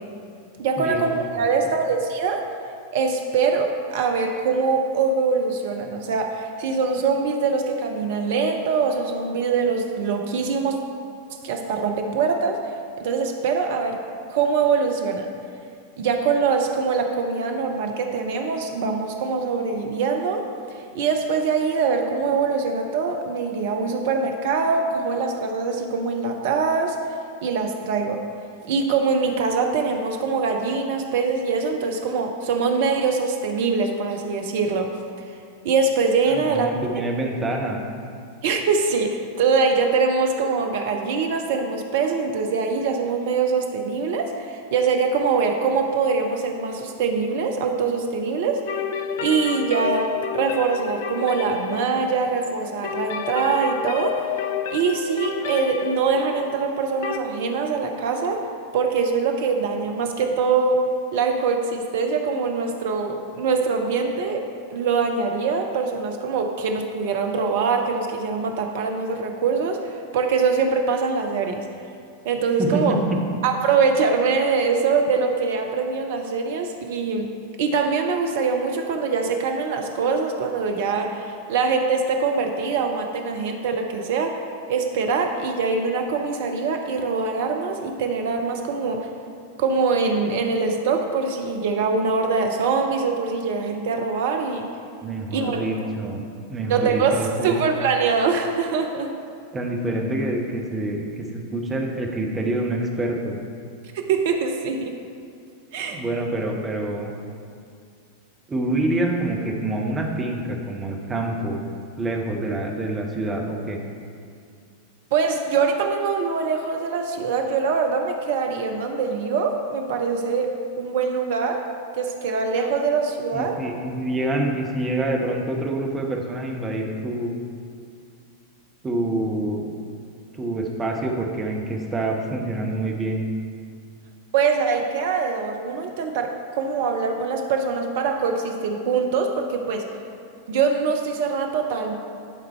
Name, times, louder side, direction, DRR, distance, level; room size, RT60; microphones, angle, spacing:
voice 1, 0.6-2.5 2.9-10.8 11.4-12.7 13.0-14.0 14.3-15.3 16.0-20.5 20.9-27.0 27.4-28.2 28.7-34.9 35.6-36.7 38.4-48.8 49.2-54.3 54.7-58.5 58.7-60.8 61.1-64.4 64.7-71.6 72.2-73.0 73.4-77.3 77.6-84.4 84.7-89.1 89.6-94.7 95.3-95.8 96.7-99.1 103.9-104.9 105.7-106.0 115.1-120.5 120.8-121.6 121.9-123.6 134.3-139.9 140.5-141.9, right 5 dB, 55° right, 4 dB, 0.6 m, -23 dB
voice 2, 36.3-37.8 72.6-73.0 95.0-96.2 96.5-97.6 99.5-103.4 105.9-107.1 108.5-111.6 112.0-113.8 123.3-127.4 128.8-129.7 130.3-133.2, right 2 dB, 15° right, 0 dB, 1.0 m, -26 dB
sound 1, 48.7-57.2, left 8 dB, 50° left, 0.4 m, -30 dB
10.5 x 3.9 x 4.4 m, 2.3 s
figure-of-eight pair, 90°, 0 cm